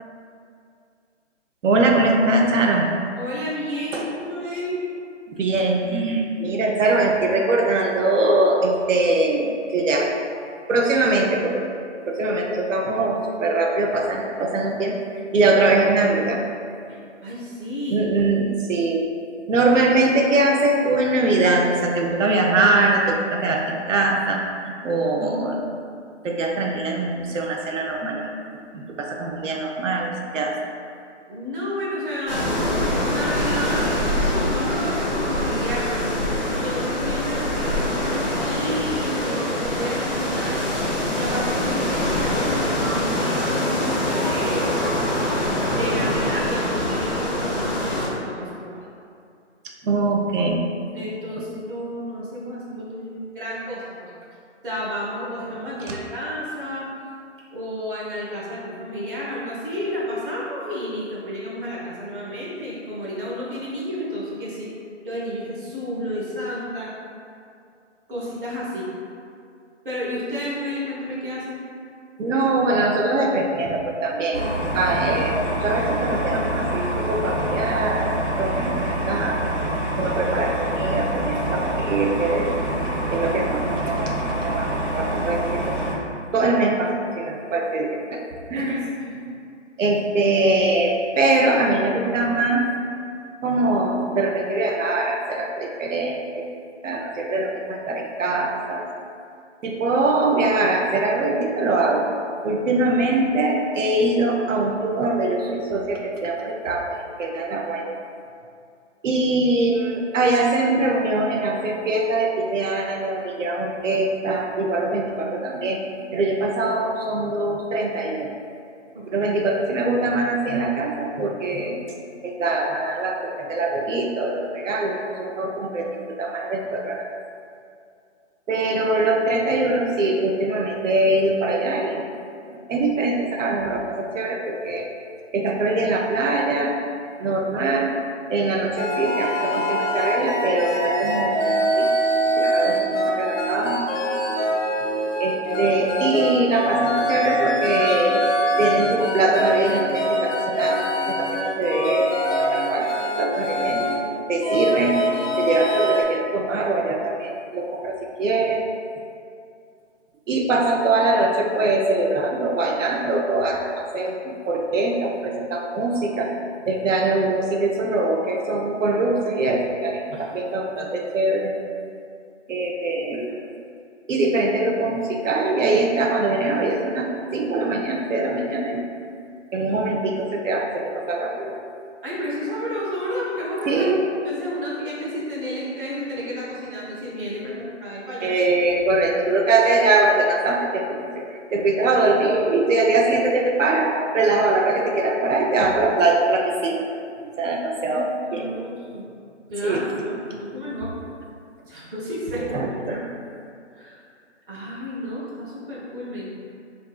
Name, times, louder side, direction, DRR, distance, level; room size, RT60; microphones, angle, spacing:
voice 1, 1.6-2.9 3.9-4.0 5.3-10.1 10.7-11.5 12.0-14.9 15.3-16.4 17.9-19.1 19.5-25.6 26.2-28.3 28.7-30.5 49.8-50.6 72.2-74.5 74.7-79.6 80.0-82.5 83.1-84.2 84.4-84.7 84.9-86.0 86.3-88.2 88.5-88.8 89.8-92.6 93.4-96.4 96.8-98.8 99.6-102.1 102.4-106.9 107.2-107.9 109.0-115.8 116.1-118.3 119.1-121.8 122.2-125.9 126.2-127.1 128.5-132.0 132.5-134.9 135.3-136.8 137.2-137.9 138.3-141.9 142.4-143.8 145.2-148.2 148.6-152.9 153.2-153.9 154.3-155.0 155.4-158.6 160.3-166.3 166.7-171.5 172.5-173.2 174.1-178.8 179.5-181.5 183.7-184.1 188.2-196.8 197.4-198.5 199.6-200.1 202.4-203.0, right 2 dB, 85° right, 1 dB, 0.5 m, -22 dB
voice 2, 3.2-4.8 16.9-17.0 17.2-18.0 31.3-32.4 32.9-36.1 36.6-40.8 41.1-44.7 45.7-48.8 50.9-54.1 54.6-56.9 57.5-64.7 65.0-66.9 68.1-68.9 69.8-71.6 88.5-89.2 118.9-119.3 170.1-170.4 173.1-173.4 182.0-183.9 184.2-188.3 197.8-199.1 199.5-200.9 201.7-203.1 203.7-204.0 204.5-206.3, equal, 45° right, -7 dB, 0.7 m, -31 dB
sound 1, 32.3-48.1, left 1 dB, 40° left, 0.4 m, -24 dB
sound 2, 74.3-85.9, right 1 dB, 60° right, 1.1 m, -26 dB
sound 3, 138.8-154.0 154.4-156.0, equal, 85° left, 0.6 m, -23 dB
2.5 x 2.4 x 2.3 m, 2.4 s
figure-of-eight pair, 155°, 37 cm